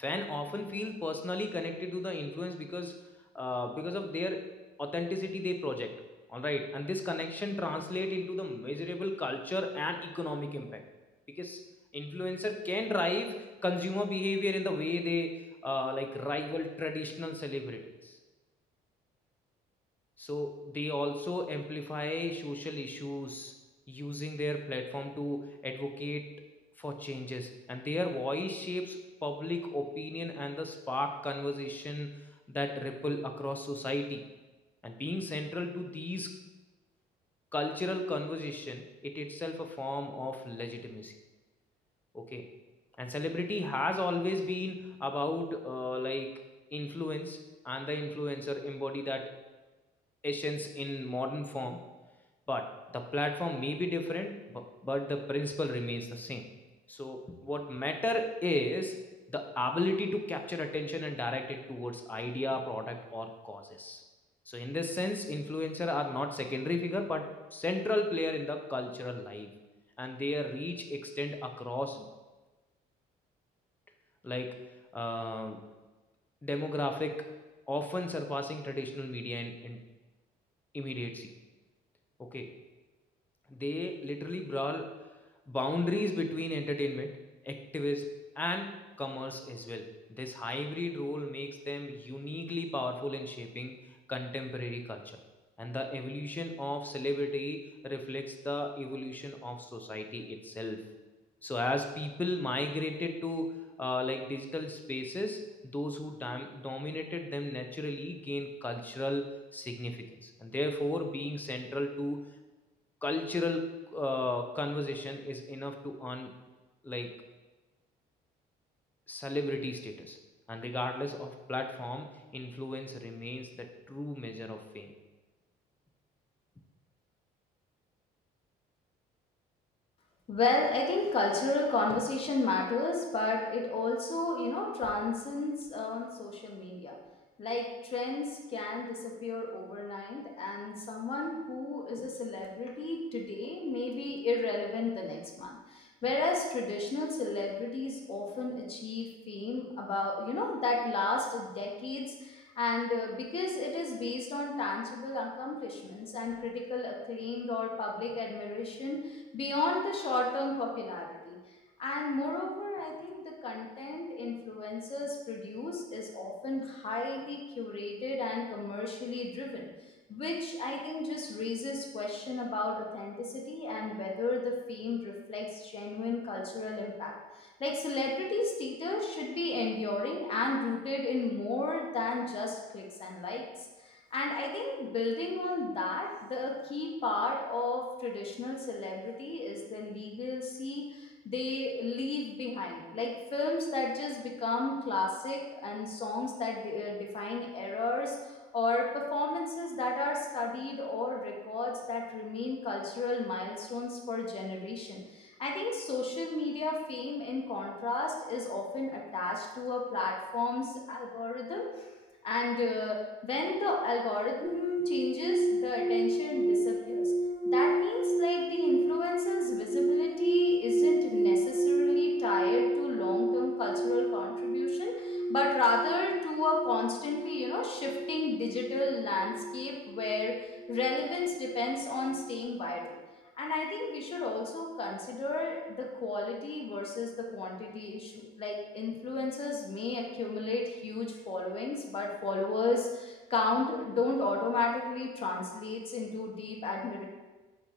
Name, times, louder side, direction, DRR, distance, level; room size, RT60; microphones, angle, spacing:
voice 1, 0.0-3.0 3.3-4.5 4.8-6.0 6.3-10.8 11.4-11.6 11.9-18.2 20.2-23.5 23.9-26.4 26.8-32.1 32.5-34.2 34.8-36.3 37.5-41.1 42.1-42.4 43.0-46.5 46.7-47.4 47.6-49.3 50.2-51.8 52.5-56.5 56.9-59.0 59.3-64.0 64.5-69.5 70.0-72.0 74.2-74.5 74.9-75.6 76.4-77.3 77.7-79.8 80.7-81.3 82.2-82.5 83.5-84.9 85.5-87.1 87.4-88.1 88.4-93.8 94.1-95.2 95.6-100.8 101.4-109.2 109.5-112.2 113.0-116.3 116.8-117.1 119.1-120.2 120.5-124.9, left 2 dB, 10° left, 5 dB, 0.4 m, -35 dB
voice 2, 130.3-136.9 137.4-161.4 161.8-169.7 170.1-211.9 212.2-213.0 213.2-217.1 217.5-233.0 233.3-247.1, left 3 dB, 35° left, 0 dB, 0.8 m, -33 dB
sound 1, 214.4-231.8 232.0-232.4, right 1 dB, 15° right, 1.0 m, -31 dB
4.4 x 2.8 x 4.0 m, 1.2 s
cardioid pair, 110°, 17 cm